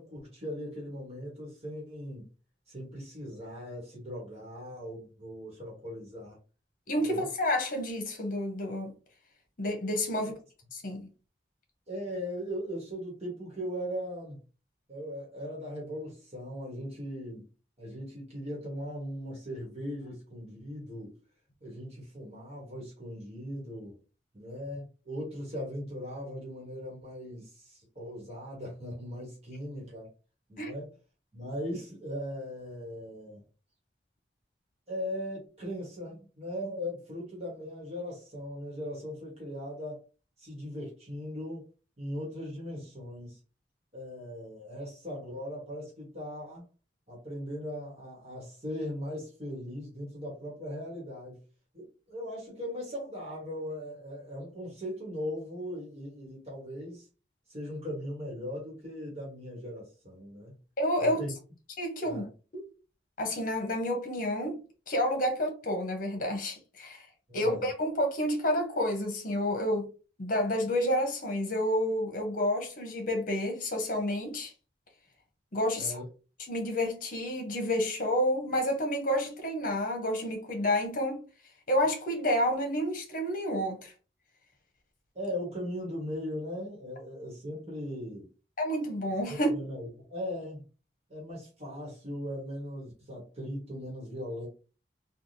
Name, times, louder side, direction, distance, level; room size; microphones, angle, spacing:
voice 1, 0.0-2.3 2.7-6.4 7.0-7.2 10.1-10.3 11.9-14.4 14.9-17.5 17.8-21.2 21.6-23.9 24.3-30.1 30.5-30.9 31.3-33.4 34.9-40.1 40.4-41.7 42.0-43.4 43.9-46.6 47.1-51.4 51.7-57.1 57.5-60.6 61.0-61.3 62.0-62.3 67.3-67.7 75.8-76.0 85.1-88.3 89.3-90.7 91.1-94.5, equal, 35° right, 1.4 m, -39 dB
voice 2, 6.9-8.9 9.6-10.3 10.7-11.1 30.6-30.7 60.8-61.2 61.8-62.2 62.5-62.6 63.2-64.6 64.9-67.1 67.3-69.9 70.2-74.5 75.5-76.0 76.5-81.2 81.7-83.9 88.6-89.5, left 1 dB, 50° left, 1.0 m, -29 dB
3.4 x 2.4 x 2.7 m
head